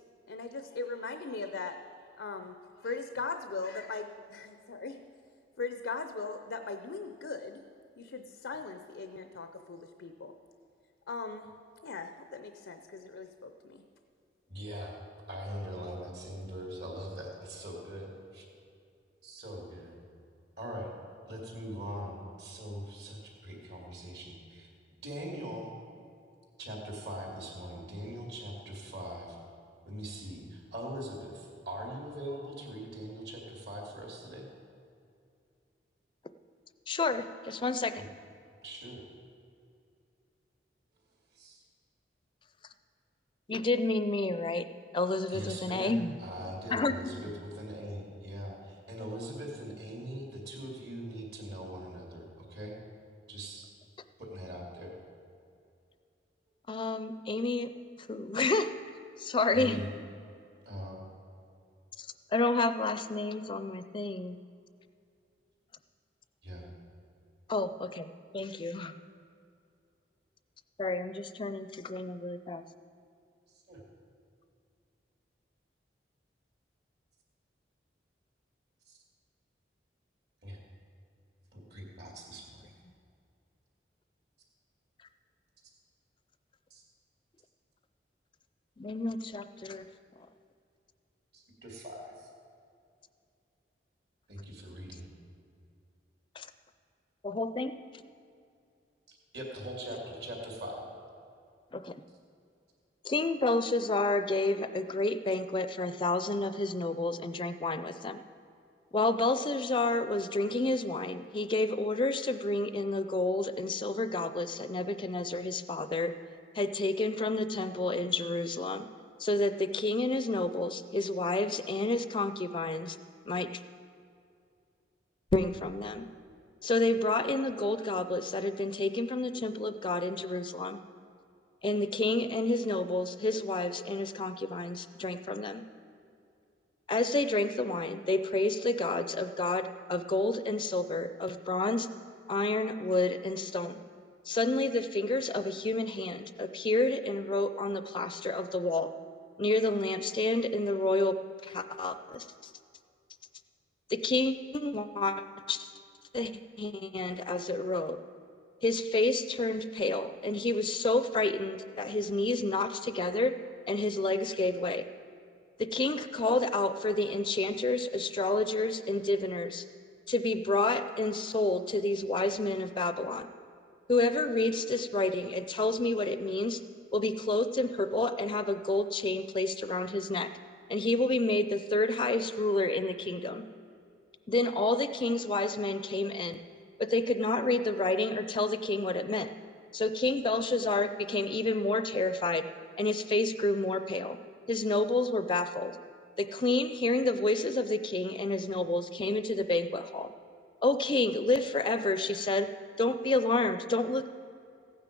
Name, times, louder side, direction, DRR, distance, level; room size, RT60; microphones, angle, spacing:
voice 1, 0.3-1.8 2.2-5.0 5.6-7.6 8.0-10.3 11.1-11.5 11.8-13.8, left 4 dB, 90° left, 8 dB, 0.6 m, -39 dB
voice 2, 14.5-15.0 15.3-18.4 19.2-20.0 20.6-20.9 21.3-24.7 25.0-25.7 26.6-29.4 29.8-34.5 37.9-38.1 38.6-39.0 41.3-41.6 45.3-52.8 53.3-53.8 54.2-54.9 59.5-59.9 60.6-61.0 66.4-66.7 73.7-73.8 78.9-79.0 80.4-80.6 81.5-82.7 86.7-86.8 91.3-92.3 94.3-95.1 99.1-100.8, equal, 65° right, -1 dB, 2.8 m, -41 dB
voice 3, 36.9-38.0 43.5-44.6 44.9-46.1 46.7-47.1 56.7-57.7 58.0-58.7 59.2-59.8 62.0-64.4 67.5-68.9 70.8-72.6 88.8-89.9 96.4-96.5 97.2-97.7 101.7-101.9 103.0-108.2 108.9-116.1 116.5-118.9 119.2-123.0 123.3-123.5 125.3-126.1 126.6-130.8 131.6-135.6 136.9-141.9 142.3-143.8 144.3-148.9 149.4-151.1 151.4-152.5 153.9-155.7 156.1-156.3 156.6-158.0 158.6-163.3 163.7-164.8 165.6-169.6 170.1-173.3 173.9-176.6 176.9-180.3 180.7-183.5 184.3-186.4 186.8-189.3 189.7-192.4 192.8-194.2 194.5-195.7 196.2-200.1 200.6-202.5 202.8-204.1, left 2 dB, 25° left, 12 dB, 0.4 m, -30 dB
15.5 x 9.2 x 5.2 m, 2.4 s
head